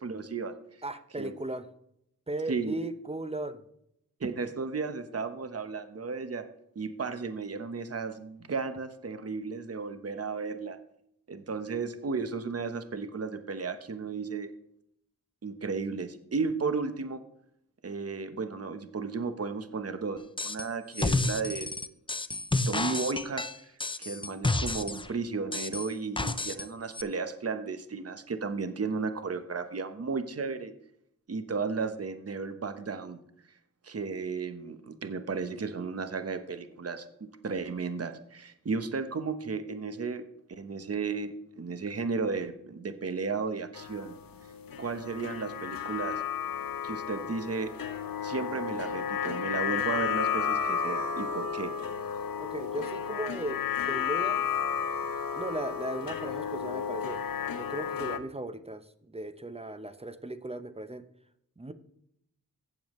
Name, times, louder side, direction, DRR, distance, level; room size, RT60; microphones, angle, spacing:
voice 1, 0.0-0.5 1.2-1.3 2.5-2.8 4.2-6.4 6.7-10.8 11.3-14.5 15.4-17.2 17.8-21.7 22.7-23.7 24.0-30.7 31.3-33.2 33.8-44.1 44.8-46.2 46.8-47.7 48.2-51.7, right 4 dB, 45° right, 9 dB, 1.0 m, -34 dB
voice 2, 0.8-1.7 2.3-3.6 52.4-53.6 53.9-54.4 55.3-57.2 57.6-61.0 61.6-61.7, right 1 dB, 20° right, 11 dB, 0.8 m, -37 dB
sound 1, 20.4-20.7 20.9-25.1 25.5-26.7 26.9-27.0, left 2 dB, 15° left, 0.6 m, -30 dB
sound 2, 43.7-58.2, left 7 dB, 80° left, 0.9 m, -33 dB
16.0 x 7.2 x 3.2 m, 0.75 s
cardioid pair, 65°, 34 cm